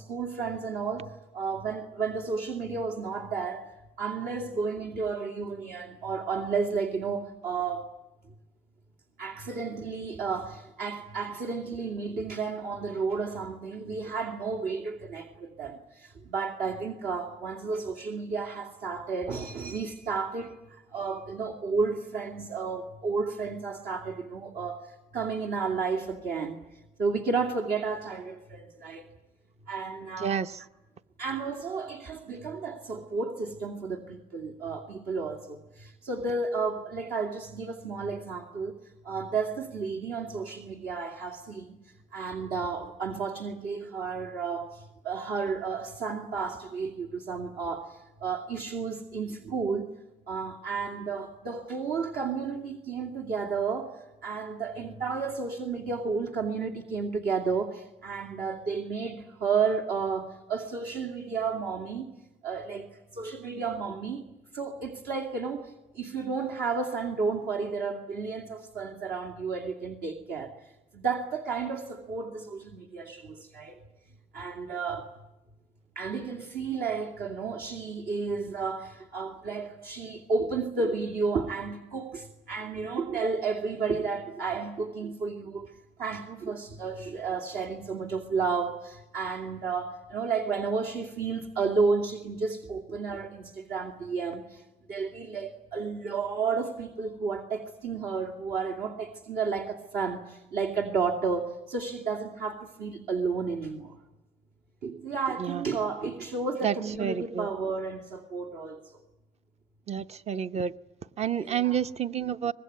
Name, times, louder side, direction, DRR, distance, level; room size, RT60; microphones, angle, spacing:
voice 1, 0.0-7.9 9.2-26.6 27.0-29.1 29.7-30.4 31.2-38.8 39.0-49.9 50.3-62.1 62.4-64.3 64.5-73.8 74.3-75.1 76.0-94.6 94.9-104.0 104.8-109.0 111.4-111.8, right 5 dB, 65° right, 1 dB, 2.5 m, -32 dB
voice 2, 30.2-30.5 105.4-105.6 106.6-107.5 109.9-110.7 111.2-112.5, right 8 dB, 40° right, 13 dB, 0.9 m, -29 dB
24.5 x 20.5 x 9.4 m, 1.0 s
cardioid pair, 110°, 17 cm